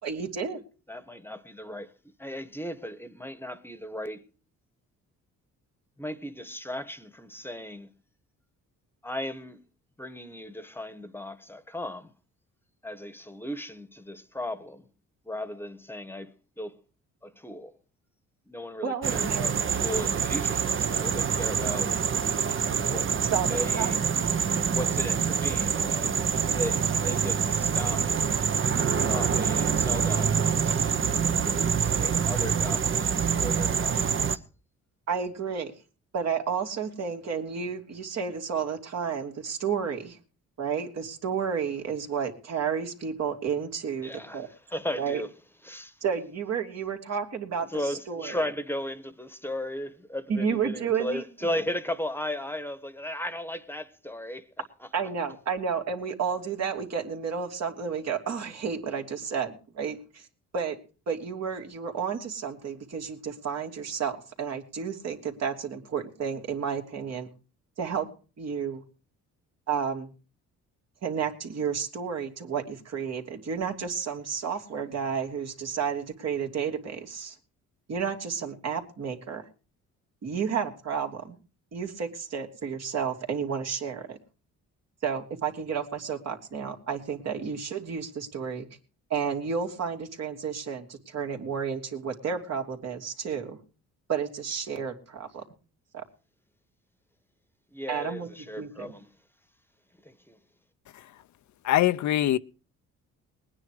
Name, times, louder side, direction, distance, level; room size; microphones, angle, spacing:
voice 1, 0.0-0.6 18.8-19.5 23.3-23.9 35.1-35.7 36.1-40.2 40.6-44.5 45.0-45.2 46.0-48.4 50.3-51.2 54.9-60.3 60.5-60.8 61.1-67.3 67.8-68.1 68.4-68.8 69.7-70.1 71.0-77.4 77.9-79.4 80.2-81.4 81.7-84.2 85.0-88.7 89.1-93.6 94.1-95.4 95.9-96.0 97.9-98.3 98.6-99.0, right 6 dB, 60° right, 2.9 m, -31 dB
voice 2, 0.9-1.9 2.2-4.2 6.0-7.9 9.0-9.6 10.0-12.1 12.8-14.9 15.2-16.8 17.2-17.8 18.5-21.9 22.8-24.0 24.7-26.1 26.5-28.1 29.0-30.8 31.8-34.4 44.0-45.3 45.6-46.0 47.6-54.5 97.7-99.1 100.0-100.4, left 1 dB, 5° left, 1.3 m, -36 dB
sound 1, 19.0-34.4, right 7 dB, 40° right, 1.1 m, -26 dB
voice 3, 101.6-102.4, left 13 dB, 70° left, 0.7 m, -23 dB
20.0 x 9.8 x 4.9 m
cardioid pair, 90°, 30 cm